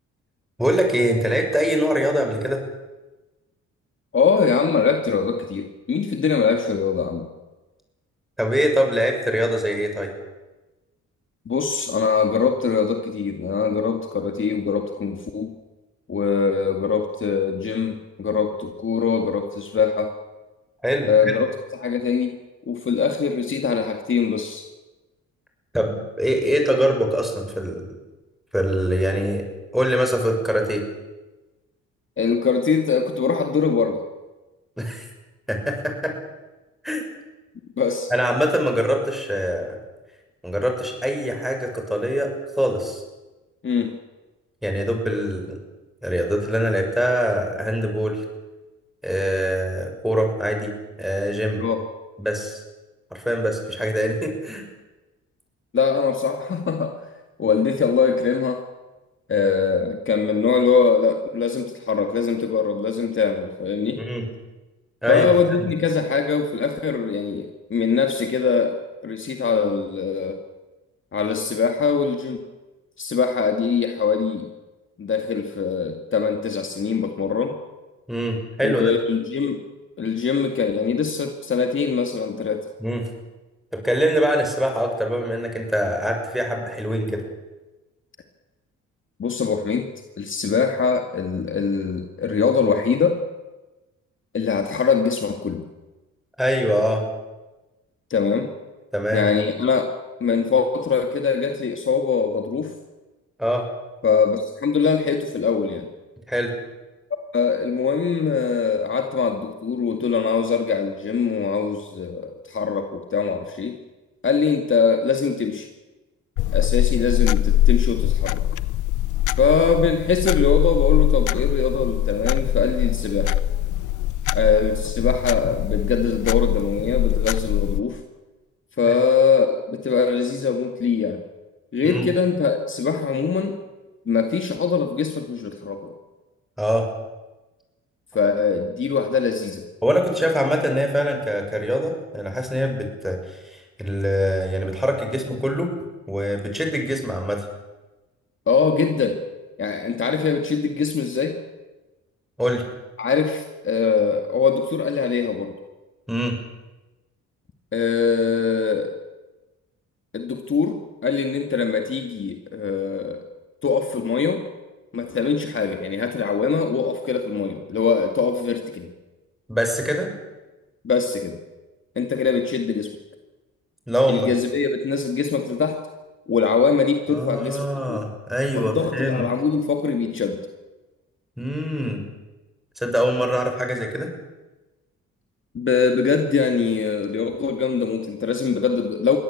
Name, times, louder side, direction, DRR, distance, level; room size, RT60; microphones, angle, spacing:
voice 1, 0.6-2.6 8.4-10.1 20.8-21.3 25.7-27.8 28.5-29.4 29.7-30.8 34.8-35.1 35.5-36.2 36.8-37.1 38.1-39.8 40.4-43.0 44.6-45.6 46.0-48.2 49.0-50.7 51.0-51.6 52.2-52.6 53.1-54.6 64.0-64.2 65.0-65.3 78.1-78.9 82.8-83.1 83.7-87.2 96.4-97.1 98.9-99.3 103.4-103.7 106.3-106.6 128.9-129.0 131.8-132.1 136.6-136.9 139.8-145.7 146.1-147.4 152.4-152.6 156.1-156.4 169.5-170.1 173.9-174.3 177.1-179.2 181.4-182.0 182.8-184.1, equal, ahead, 3 dB, 6.8 m, -23 dB
voice 2, 4.1-7.3 11.5-15.5 16.1-20.1 21.1-21.5 21.8-22.4 22.7-24.7 32.2-34.0 37.8-38.1 43.6-43.9 51.6-51.8 55.7-57.0 57.4-58.6 59.3-64.0 65.1-68.8 69.0-70.4 71.1-72.4 73.0-74.5 75.0-77.5 78.6-79.6 80.0-82.6 89.2-89.9 90.2-93.2 94.3-95.7 98.1-98.5 99.1-99.9 100.2-102.7 104.0-105.9 107.3-113.8 114.2-115.7 116.5-118.4 119.4-123.3 124.3-128.0 128.8-131.2 131.7-133.5 134.1-135.9 138.1-139.6 148.5-149.2 149.6-151.4 153.0-155.5 157.7-158.9 160.1-163.2 163.6-164.4 164.9-168.9 170.8-171.4 172.0-172.9 174.1-175.8 176.3-178.0 178.5-180.4 185.5-189.2, left 6 dB, 40° left, 5 dB, 2.2 m, -22 dB
sound 1, 116.4-127.8, left 13 dB, 80° left, 0.7 m, -22 dB
23.5 x 17.0 x 8.7 m, 1.1 s
cardioid pair, 90°, 30 cm